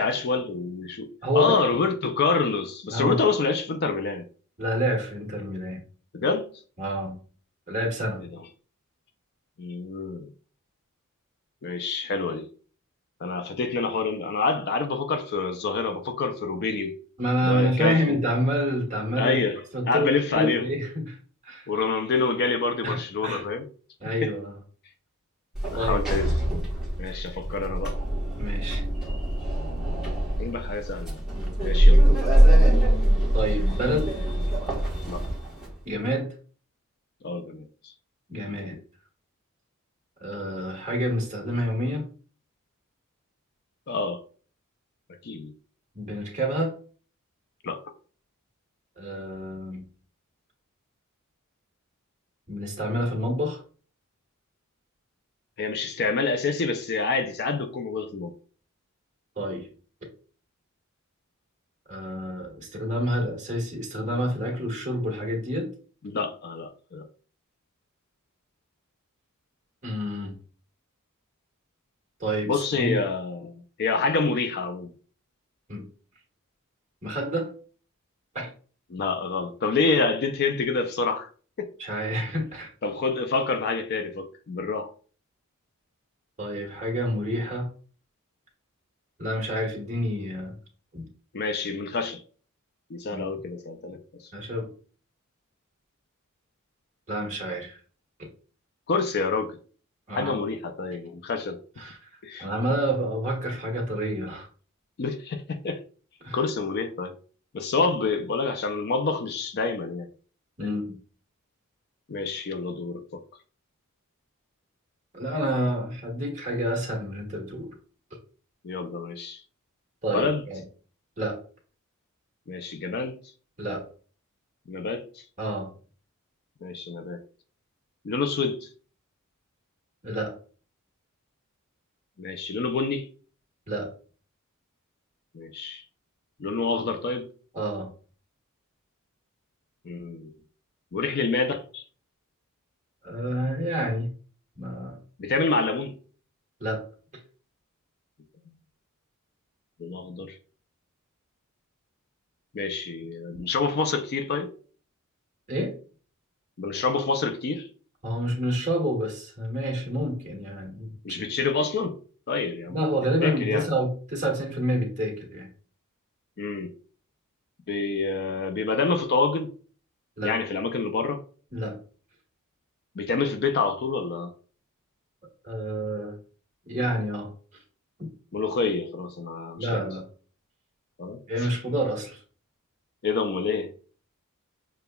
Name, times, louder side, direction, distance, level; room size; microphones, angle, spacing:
voice 1, 0.0-4.2 6.1-6.5 8.2-8.4 9.6-10.3 11.6-12.5 13.2-16.9 17.4-18.2 19.2-20.7 21.7-23.6 24.2-24.3 25.7-26.3 27.0-28.0 29.6-30.1 30.4-31.2 31.6-32.0 35.1-35.2 37.2-37.9 38.3-38.8 43.9-44.2 45.2-45.5 47.6-47.8 55.6-58.3 66.0-67.1 72.4-74.9 78.9-81.3 81.6-81.7 82.8-84.9 91.3-92.2 92.9-94.0 98.9-99.6 100.1-101.6 102.2-102.5 105.0-105.8 106.3-107.1 107.5-110.1 110.6-110.7 112.1-113.2 118.6-119.4 120.1-120.4 122.5-123.1 124.7-125.2 126.6-127.2 128.0-128.7 132.2-133.1 135.3-135.8 136.4-137.2 139.8-140.3 140.9-141.8 145.2-145.9 148.5-148.6 149.8-150.4 152.5-154.5 156.6-157.7 161.0-161.9 162.3-162.8 163.2-163.7 166.4-166.7 167.7-169.5 170.2-171.2 173.0-174.3 178.3-179.8 181.0-181.5 183.0-183.7, left 4 dB, 45° left, 0.4 m, -27 dB
voice 2, 1.2-1.6 2.9-3.2 4.6-5.8 6.8-7.2 7.7-8.2 17.2-19.4 19.7-21.2 21.4-21.7 22.8-23.4 24.0-24.5 25.7-26.0 28.4-28.8 33.3-34.1 35.8-36.3 38.3-38.7 40.2-42.1 45.9-46.7 49.0-49.8 52.5-53.6 59.4-59.7 61.9-65.7 69.8-70.3 72.2-72.9 75.7-75.8 77.0-77.5 78.3-78.5 81.8-82.7 86.4-87.7 89.2-90.6 90.9-91.0 93.1-93.3 94.3-94.7 97.1-97.8 98.2-98.3 100.1-100.4 101.8-102.1 102.4-104.5 106.2-106.4 110.6-111.0 115.1-117.7 120.0-120.6 121.2-121.4 123.6-123.8 125.4-125.7 130.0-130.3 133.7-133.9 137.5-137.9 143.0-144.1 144.6-145.0 146.6-146.8 155.5-155.7 158.0-161.2 162.7-165.5 170.2-170.3 171.5-171.8 175.4-176.1 176.7-177.3 179.6-180.0 181.3-182.2, equal, 35° right, 1.5 m, -28 dB
Sliding door, 25.5-35.7, right 1 dB, 5° right, 1.1 m, -22 dB
6.7 x 2.3 x 2.2 m
head